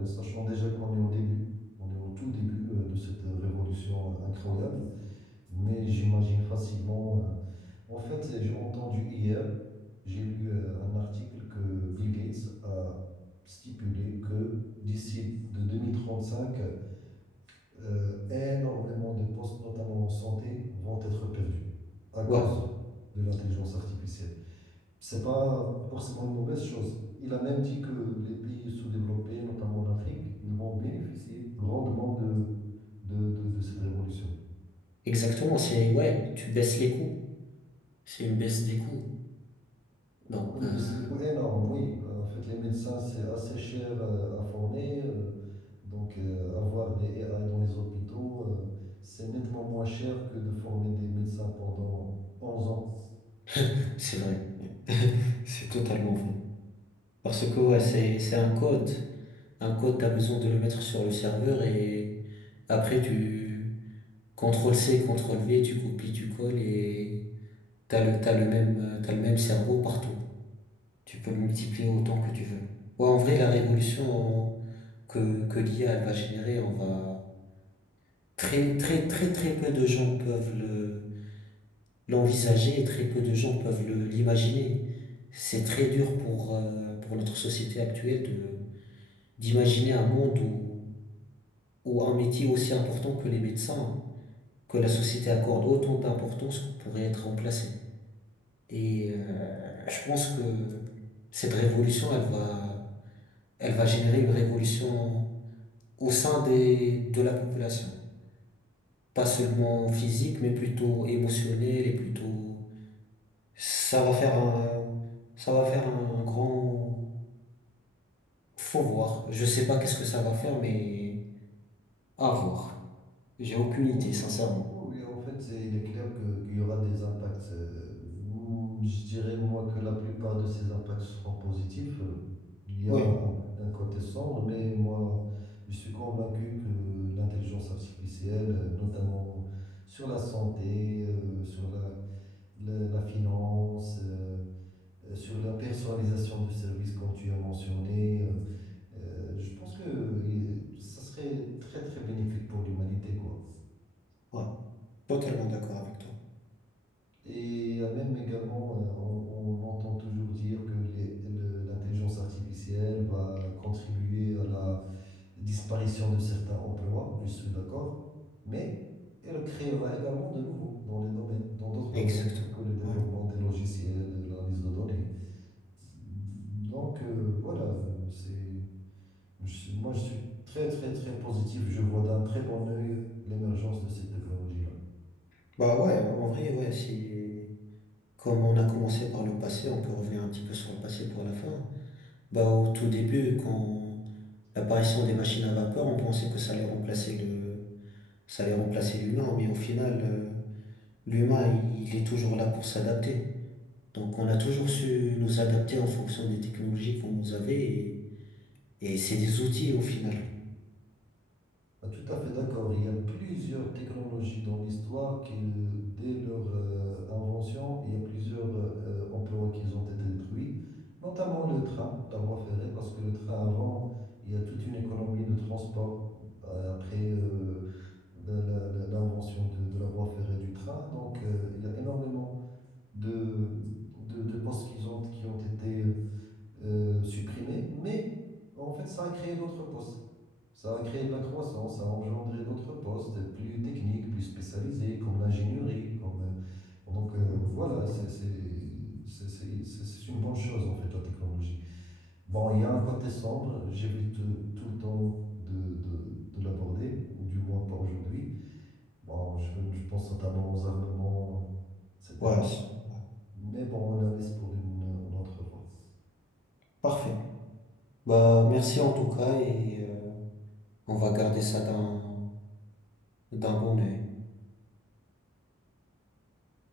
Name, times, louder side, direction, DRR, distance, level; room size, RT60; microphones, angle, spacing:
voice 1, 0.0-1.4 1.8-9.5 10.0-13.0 13.4-16.7 17.7-21.6 22.1-22.6 23.1-24.7 25.0-32.5 33.0-34.3 40.4-45.3 45.8-48.7 49.0-52.1 52.4-52.8 123.9-124.2 124.6-132.4 132.7-133.3 133.6-141.9 142.5-144.4 145.0-153.3 157.2-167.9 168.4-168.7 169.2-175.1 175.8-178.6 179.4-184.7 211.8-220.5 221.0-223.9 224.2-232.3 232.9-236.3 236.5-238.1 238.5-239.9 240.5-258.6 259.0-261.5 262.0-262.5 263.3-265.6, left 1 dB, 55° right, -6 dB, 1.3 m, -33 dB
voice 2, 35.1-37.1 38.1-39.0 40.3-41.1 53.5-56.4 57.2-59.0 59.6-62.1 62.7-63.7 64.4-67.2 67.9-70.2 71.1-72.7 73.0-74.5 75.1-77.2 78.4-81.0 82.1-84.8 85.3-88.6 89.4-90.8 91.8-93.9 94.7-97.7 98.7-100.9 101.3-102.9 103.6-105.2 106.0-108.0 109.2-112.6 113.6-114.9 115.4-117.0 118.6-121.2 122.2-122.7 123.4-124.7 132.9-133.1 154.3-154.5 155.1-155.9 171.9-172.2 172.8-173.0 185.6-187.5 188.2-191.6 192.3-194.0 194.5-197.6 198.3-200.4 201.1-203.2 203.9-207.9 208.8-210.3 247.3-247.4 262.2-262.6 262.9-263.0 266.8-267.2 268.1-270.2 270.9-272.2 273.3-274.0, left 2 dB, 40° left, 1 dB, 0.3 m, -28 dB
2.7 x 2.1 x 3.8 m, 1.2 s
head